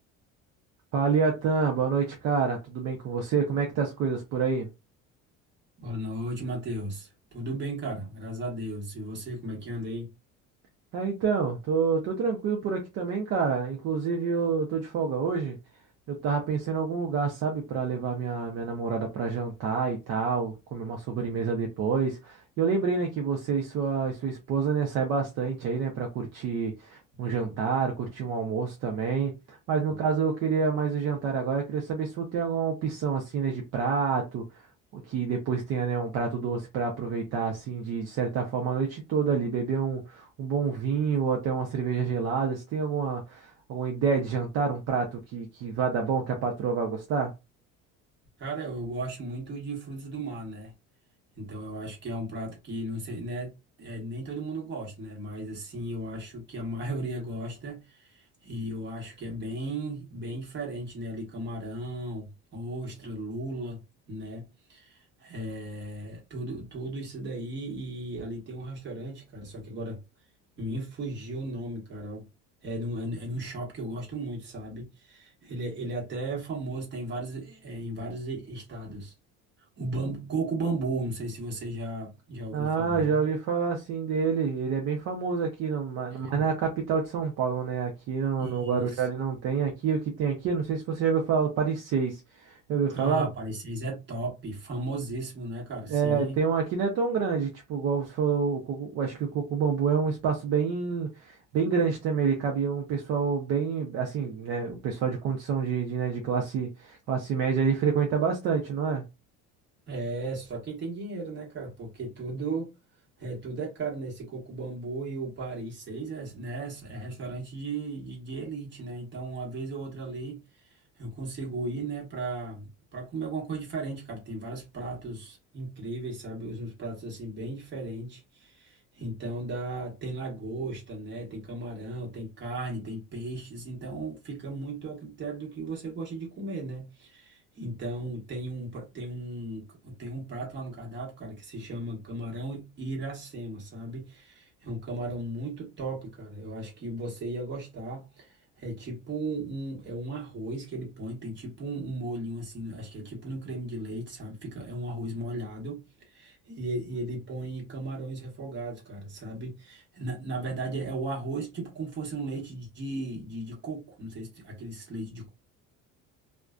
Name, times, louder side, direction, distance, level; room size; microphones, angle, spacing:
voice 1, 0.9-4.7 10.9-15.6 16.1-34.7 34.9-47.3 82.5-93.3 95.9-109.0, right 6 dB, 55° right, 0.6 m, -28 dB
voice 2, 5.8-10.1 27.4-27.7 29.9-30.0 48.4-50.7 51.4-63.8 64.1-64.4 64.7-70.0 70.6-72.2 72.6-79.1 79.8-83.2 86.1-86.5 88.4-89.0 92.9-96.4 109.9-112.7 113.2-120.4 121.0-165.3, right 2 dB, 35° right, 1.2 m, -36 dB
2.4 x 2.2 x 2.3 m
cardioid pair, 135°, 30 cm